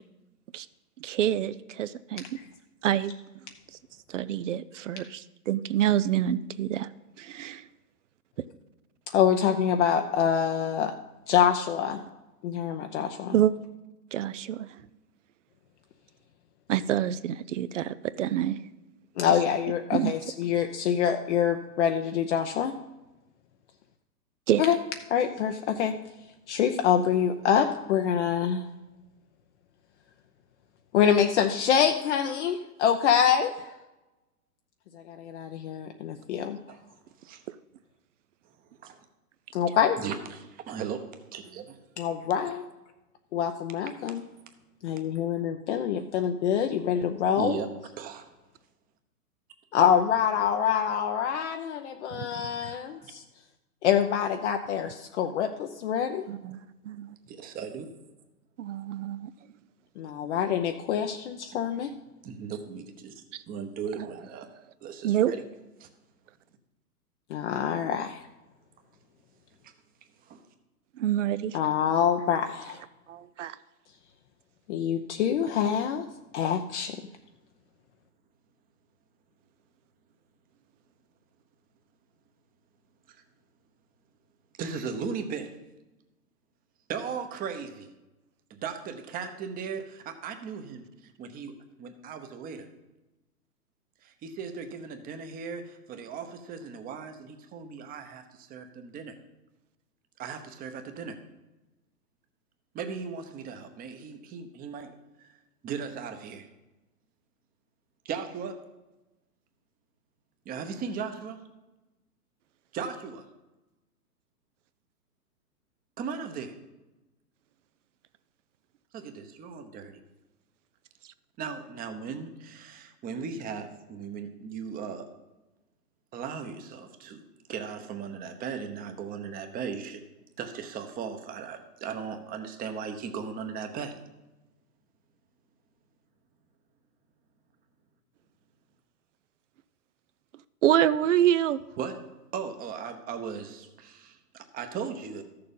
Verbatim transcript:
kid because I, I studied it first, thinking I was gonna do that. But, oh, we're talking about uh, Joshua. You're talking about Joshua. Joshua. I thought I was gonna do that, but then I. Oh yeah, you're okay. So you're so you're you're ready to do Joshua. Yeah. Okay. All right. Perfect. Okay. Sharif, I'll bring you up. We're gonna we're gonna make some shake, honey. Okay. Because I gotta get out of here in a few. Okay. Yeah. Hello. All right. Welcome, welcome. How you feeling and feeling? You feeling good? You ready to roll? Yep. All right, all right, all right, honey buns. Everybody got their scripts ready? Yes, I do. All right, any questions for me? Nope, we could just run through it when uh, let's just nope. ready. All right. I'm ready. All right. All right. You two have action. This is a loony bin. They're all crazy. The doctor, the captain there, I, I knew him when he when I was a waiter. He says they're giving a dinner here for the officers and the wives, and he told me I have to serve them dinner. I have to serve at the dinner. Maybe he wants me to help. Maybe he he he might get us out of here. Joshua? Yeah, have you seen Joshua? Joshua? Come out of there. Look at this. You're all dirty. Now, now, when, when we have, when you uh, allow yourself to get out from under that bed and not go under that bed, you should dust yourself off. I, I, I don't understand why you keep going under that bed. Where were you? What? Oh, oh, I, I was. I told you.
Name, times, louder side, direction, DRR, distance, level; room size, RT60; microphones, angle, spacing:
voice 1, 1.0-2.2 2.8-3.1 4.1-6.9 7.2-7.6 13.3-13.5 14.1-14.7 16.7-18.6 19.9-20.1 24.5-24.6 52.2-52.3 56.3-56.6 56.8-57.2 58.6-59.3 63.3-63.4 65.0-65.3 71.0-71.6 73.1-73.6 140.6-141.6, right 11 dB, 55° right, 15 dB, 0.5 m, -26 dB
voice 2, 9.1-10.9 11.3-12.0 12.4-13.4 19.2-22.7 24.6-24.8 25.1-25.9 26.5-28.6 30.9-33.7 34.9-36.6 39.5-40.0 42.0-42.6 43.3-44.2 44.8-47.6 49.7-53.2 53.8-56.2 60.0-61.9 67.3-68.2 71.5-72.8 74.7-76.1 76.3-77.0, left 8 dB, 45° left, 5 dB, 0.7 m, -25 dB
voice 3, 40.0-41.8 47.4-47.7 48.0-48.2 52.3-53.1 57.2-57.9 62.2-64.5 64.8-65.4 65.8-65.9 69.6-69.7 70.2-70.4 83.1-83.2 84.6-85.6 86.9-87.9 88.5-90.9 91.2-91.5 91.8-92.7 94.0-99.2 100.2-101.2 102.7-104.9 105.2-105.3 105.6-106.5 108.0-108.6 110.4-111.4 112.7-113.2 116.0-116.5 118.9-120.0 121.4-125.1 126.1-127.2 127.5-130.0 130.4-133.9 141.8-142.0 142.3-145.2, right 6 dB, 20° right, 7 dB, 0.9 m, -37 dB
13.0 x 6.8 x 5.4 m, 1.0 s
hypercardioid pair, 120°, 47 cm